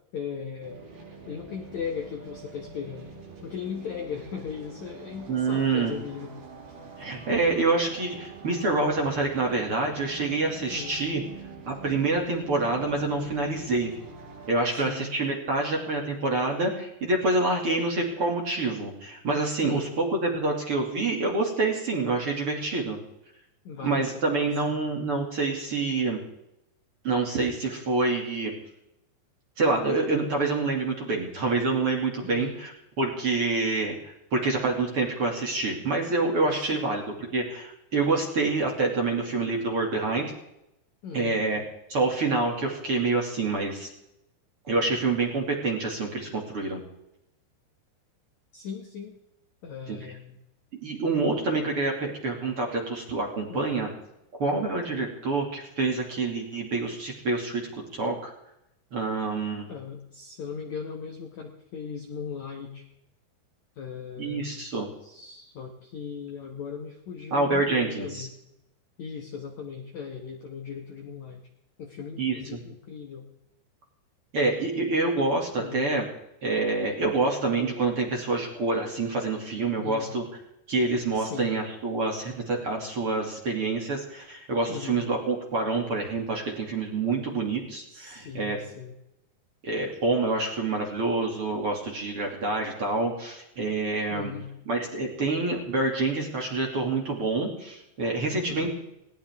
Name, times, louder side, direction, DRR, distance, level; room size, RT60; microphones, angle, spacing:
voice 1, 0.1-0.8 1.3-3.2 3.4-6.4 10.7-11.0 14.7-15.1 19.6-19.9 23.6-24.8 25.8-26.0 32.2-32.6 36.5-36.9 41.0-41.4 48.5-49.2 49.6-50.4 53.5-53.7 59.7-62.8 63.8-64.7 65.0-68.4 69.0-71.5 71.8-73.3 75.6-75.8 79.8-80.1 81.1-81.5 84.7-85.1 87.3-87.5 87.9-89.0 94.1-94.5 98.4-98.7, left 6 dB, 65° left, 3 dB, 1.9 m, -38 dB
sound 1, 0.6-14.6, right 3 dB, 75° right, 8.0 m, -45 dB
voice 2, 5.3-5.9 7.0-11.2 11.7-13.9 14.5-23.0 23.8-26.2 27.0-28.5 29.6-32.7 33.0-37.1 37.3-40.3 41.1-41.6 41.9-43.9 44.6-46.8 49.9-50.0 50.8-53.9 54.4-58.3 58.9-59.7 64.2-64.9 67.3-68.3 72.2-72.6 74.3-76.0 76.4-80.2 80.7-88.6 89.6-94.3 94.7-98.7, right 3 dB, 35° right, 0 dB, 2.7 m, -27 dB
20.5 x 18.5 x 3.6 m, 0.85 s
omnidirectional pair, 5.1 m